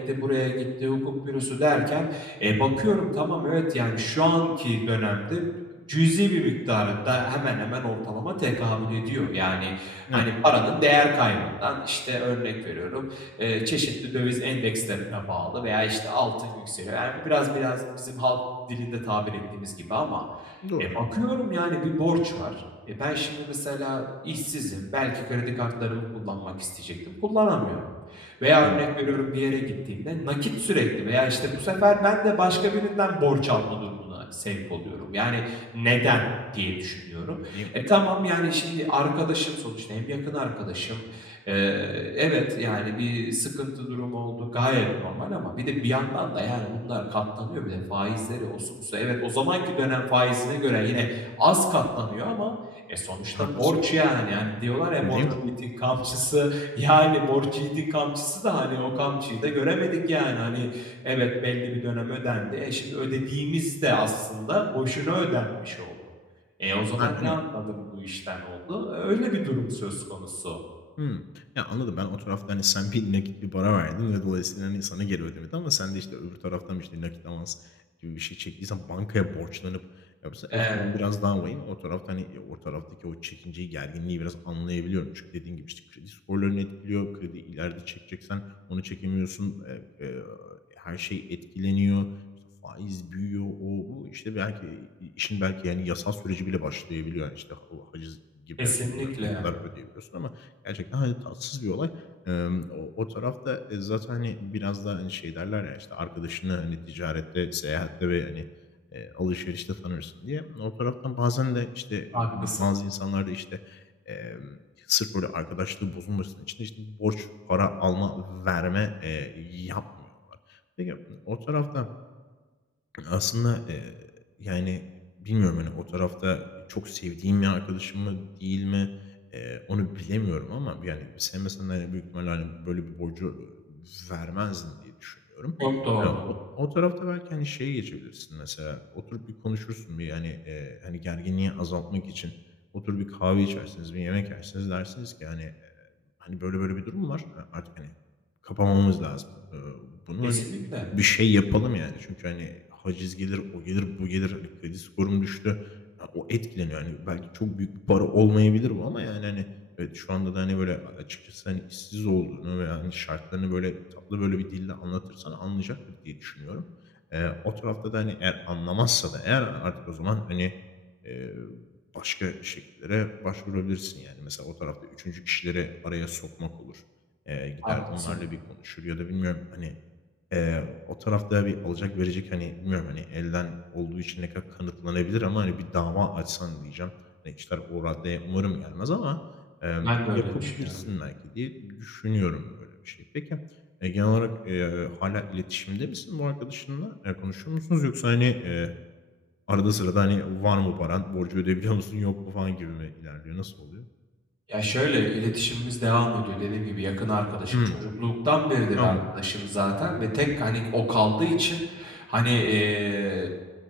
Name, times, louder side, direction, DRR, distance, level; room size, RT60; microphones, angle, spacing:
voice 1, 0.1-0.5 0.8-5.5 5.9-18.4 18.7-22.5 22.9-27.8 28.1-36.2 36.5-52.5 52.9-55.5 55.8-65.9 66.6-70.6 80.5-80.9 98.6-99.4 112.1-112.6 135.6-136.2 150.2-150.9 177.6-177.7 178.1-178.2 189.8-190.7 204.5-213.3, left 1 dB, 25° right, -1 dB, 2.1 m, -26 dB
voice 2, 20.6-21.0 28.6-28.8 37.5-37.7 53.3-53.7 55.0-55.4 66.9-67.4 71.0-77.5 78.0-79.8 80.2-88.4 88.7-92.1 92.6-97.4 97.7-98.2 98.5-101.9 102.3-108.4 108.9-113.8 114.1-114.6 114.9-116.3 116.6-120.1 120.5-121.9 123.0-123.9 124.4-124.8 125.2-128.9 129.3-135.5 136.0-136.1 136.5-142.3 142.7-145.5 146.2-147.9 148.4-149.2 149.5-150.5 150.9-159.5 159.8-163.7 164.1-165.8 166.1-166.6 167.1-170.5 171.0-171.6 171.9-174.7 175.0-176.7 177.3-178.4 178.6-179.7 180.3-186.9 187.2-189.2 189.6-193.0 193.3-193.4 193.8-198.7 199.5-203.9 207.5-207.8 208.8-209.1, left 4 dB, 50° left, 11 dB, 0.4 m, -29 dB
17.5 x 7.2 x 6.5 m, 1.4 s
head